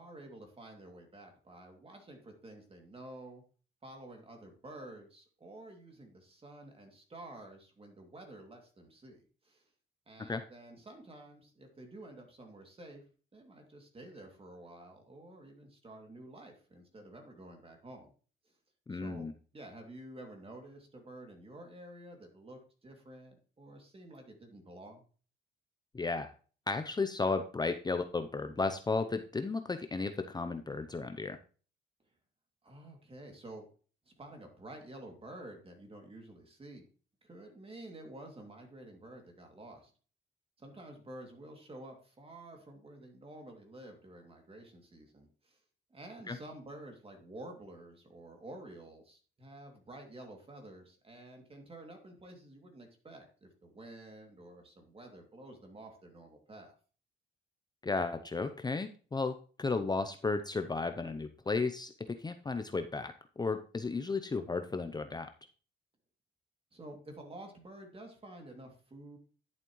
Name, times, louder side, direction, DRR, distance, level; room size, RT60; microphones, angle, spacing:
voice 1, 0.0-3.4 3.8-9.7 10.1-13.0 13.3-18.1 18.4-18.5 18.9-25.0 32.6-33.6 34.1-36.8 37.2-39.9 40.6-45.6 45.9-56.7 66.7-69.2, right 1 dB, 30° right, 3 dB, 2.6 m, -50 dB
voice 2, 18.9-19.3 25.9-26.3 26.7-31.4 46.3-46.4 57.8-65.3, left 3 dB, 20° left, 9 dB, 0.7 m, -34 dB
11.0 x 7.4 x 3.1 m, 0.39 s
cardioid pair, 90°, 20 cm